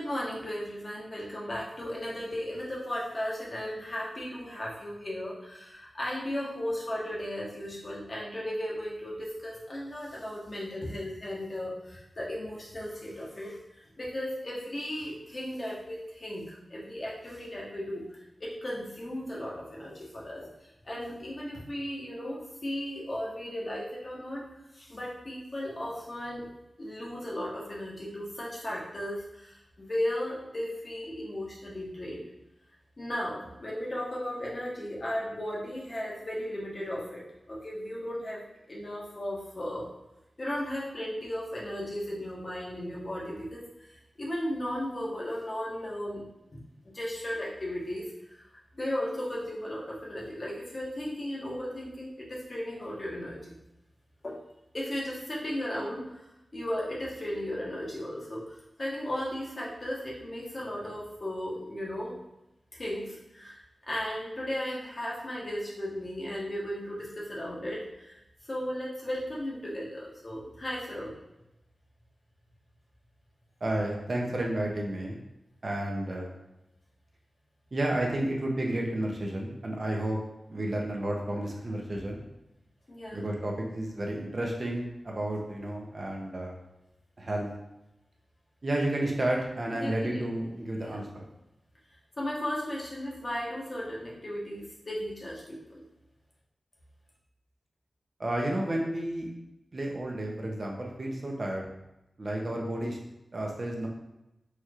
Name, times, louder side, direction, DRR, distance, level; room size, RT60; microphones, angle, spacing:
voice 1, 0.0-24.4 24.7-26.5 26.8-32.2 33.0-37.2 37.5-38.4 38.7-39.9 40.4-46.2 46.5-48.5 48.7-53.5 54.2-54.4 54.7-56.2 56.5-62.2 62.7-68.2 68.4-71.1 82.9-83.2 89.7-90.2 90.8-91.0 92.2-95.8, left 1 dB, 40° left, -5 dB, 1.1 m, -36 dB
voice 2, 73.6-75.2 75.6-76.4 77.7-80.2 80.5-82.2 83.1-86.6 87.2-87.5 88.6-91.1 98.2-99.3 99.7-101.7 102.2-103.0 103.3-103.9, right 1 dB, 45° right, -1 dB, 0.7 m, -31 dB
4.2 x 3.1 x 2.4 m, 0.90 s
wide cardioid pair, 85°, 0 cm